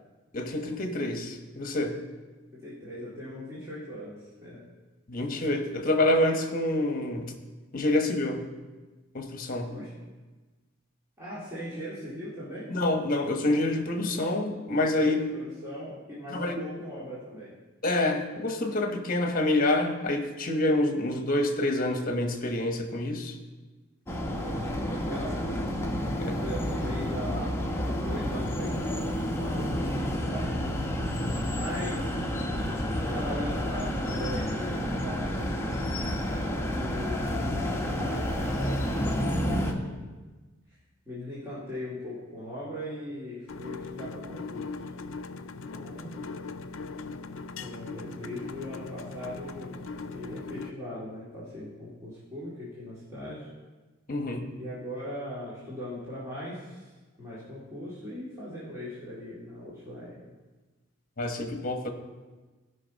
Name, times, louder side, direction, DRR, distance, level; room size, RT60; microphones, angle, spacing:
voice 1, 0.3-2.0 5.1-7.3 7.7-8.4 9.1-9.7 12.7-15.2 16.3-16.6 17.8-23.4 26.2-26.3 54.1-54.5 61.2-61.9, left 1 dB, 45° left, 5 dB, 1.2 m, -27 dB
voice 2, 2.5-4.6 9.7-9.9 11.2-12.8 13.9-14.0 14.8-17.6 24.4-27.6 27.8-30.6 31.5-32.3 33.1-35.6 36.6-40.0 41.1-44.8 45.5-46.3 47.6-49.8 50.1-53.5 54.6-56.9 57.2-60.2, equal, 15° right, -10 dB, 2.2 m, -39 dB
sound 1, 24.1-39.7, equal, 15° left, 1.0 m, -30 dB
sound 2, 43.5-50.7, left 4 dB, 75° left, 0.5 m, -40 dB
17.0 x 5.8 x 4.1 m, 1.3 s
head